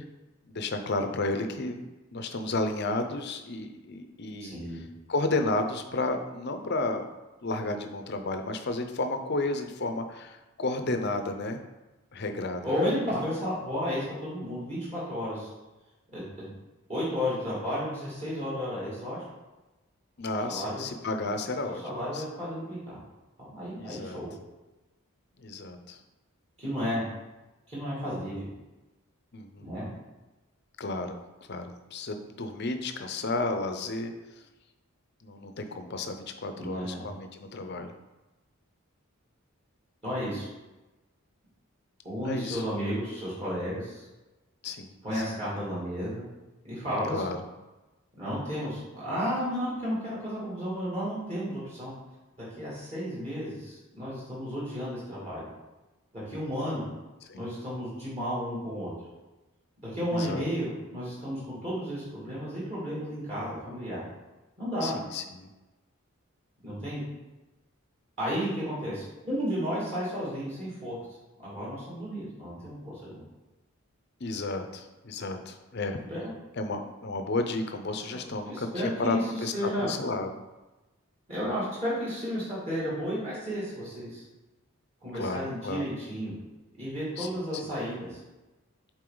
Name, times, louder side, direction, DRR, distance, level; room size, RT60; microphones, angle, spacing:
voice 1, 0.5-1.9 2.1-4.5 5.1-7.0 7.4-11.6 12.1-12.7 20.2-21.8 22.1-22.2 23.8-24.2 25.4-26.0 29.3-29.7 30.8-31.2 31.5-34.1 35.2-37.9 42.2-42.6 44.6-45.4 47.1-47.4 56.2-56.5 57.3-57.5 60.1-60.5 64.8-65.5 74.2-76.0 76.6-80.3 85.1-85.9 87.2-87.3 87.6-87.7, left 2 dB, 50° left, 6 dB, 0.7 m, -32 dB
voice 2, 4.4-4.8 12.6-15.5 16.1-16.5 16.9-19.2 20.5-20.8 21.8-23.0 23.5-24.3 26.6-27.0 27.7-28.5 29.6-29.9 36.5-37.1 40.0-40.5 42.0-44.1 45.0-46.3 46.6-47.2 48.2-51.9 52.4-55.5 56.1-56.9 57.3-58.9 59.8-64.0 64.6-65.0 66.6-67.0 68.2-71.0 71.4-73.2 76.1-76.3 78.1-78.2 78.5-79.2 79.5-79.9 81.3-84.2 85.0-86.3 86.8-88.2, equal, 30° right, -8 dB, 2.3 m, -33 dB
7.7 x 4.4 x 3.9 m, 1.1 s
head